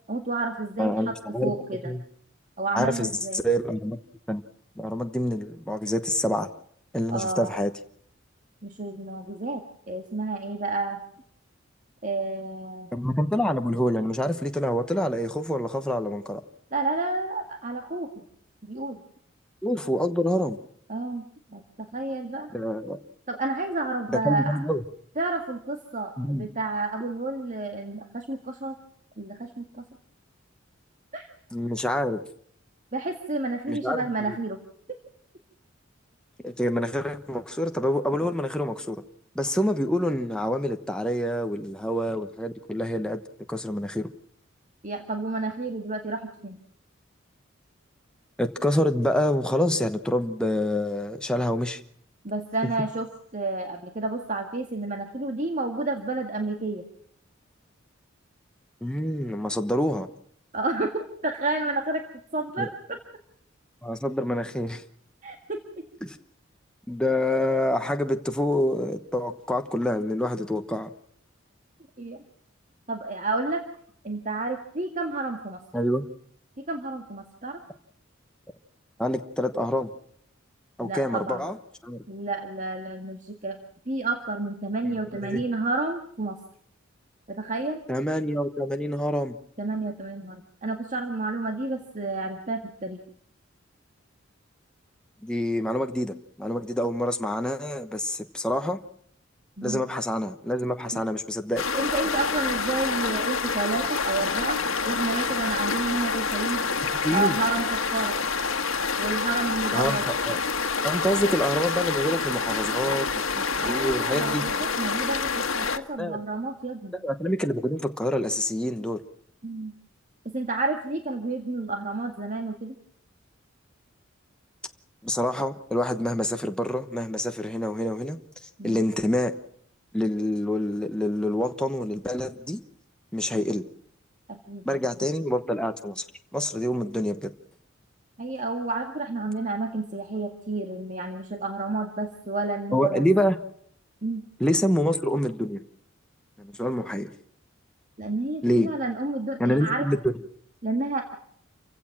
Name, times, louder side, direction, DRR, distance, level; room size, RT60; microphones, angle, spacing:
voice 1, 0.1-1.1 1.4-1.8 2.6-3.4 7.1-7.5 8.6-11.0 12.0-12.9 16.7-18.2 18.6-19.0 20.9-21.2 21.5-22.5 23.3-24.6 25.2-28.7 29.2-29.8 31.1-31.3 32.9-34.6 44.8-46.6 52.2-53.1 53.3-56.8 60.5-62.0 62.3-63.0 65.2-65.9 72.0-72.2 72.9-73.6 74.0-75.6 76.6-77.6 80.8-81.4 82.1-83.6 83.9-86.4 87.3-87.8 89.6-93.0 99.6-99.8 100.9-101.0 101.7-106.6 107.1-108.2 109.0-110.1 111.0-111.2 113.6-116.9 119.4-119.7 120.3-122.8 128.6-128.8 134.3-134.8 138.2-143.0 144.0-144.2 148.0-149.9 150.6-151.2, right 2 dB, 40° right, 5 dB, 1.9 m, -30 dB
voice 2, 0.8-1.5 1.8-2.0 2.7-3.1 3.4-4.0 4.3-4.4 4.8-6.5 6.9-7.7 12.9-16.4 19.6-20.6 22.5-23.0 24.1-24.8 26.2-26.5 31.5-32.2 33.7-34.4 36.4-39.0 39.3-43.2 43.5-44.1 48.4-51.8 58.8-60.1 62.6-62.7 63.8-64.8 66.0-66.2 66.9-70.9 75.7-76.0 79.0-79.9 80.8-81.6 81.8-82.0 84.9-85.4 87.9-89.4 95.2-98.8 99.6-101.6 107.0-107.3 109.7-110.0 110.3-110.4 110.8-114.4 116.0-116.2 116.9-119.0 125.0-128.2 128.6-129.3 129.9-132.6 133.1-133.6 134.6-136.0 136.3-137.3 142.7-143.4 144.4-145.6 146.4-147.1 148.4-148.7 149.4-150.0, left 1 dB, 5° left, 5 dB, 1.1 m, -26 dB
sound 1, 101.6-115.8, left 5 dB, 80° left, 1.6 m, -27 dB
28.5 x 16.5 x 6.0 m, 0.65 s
head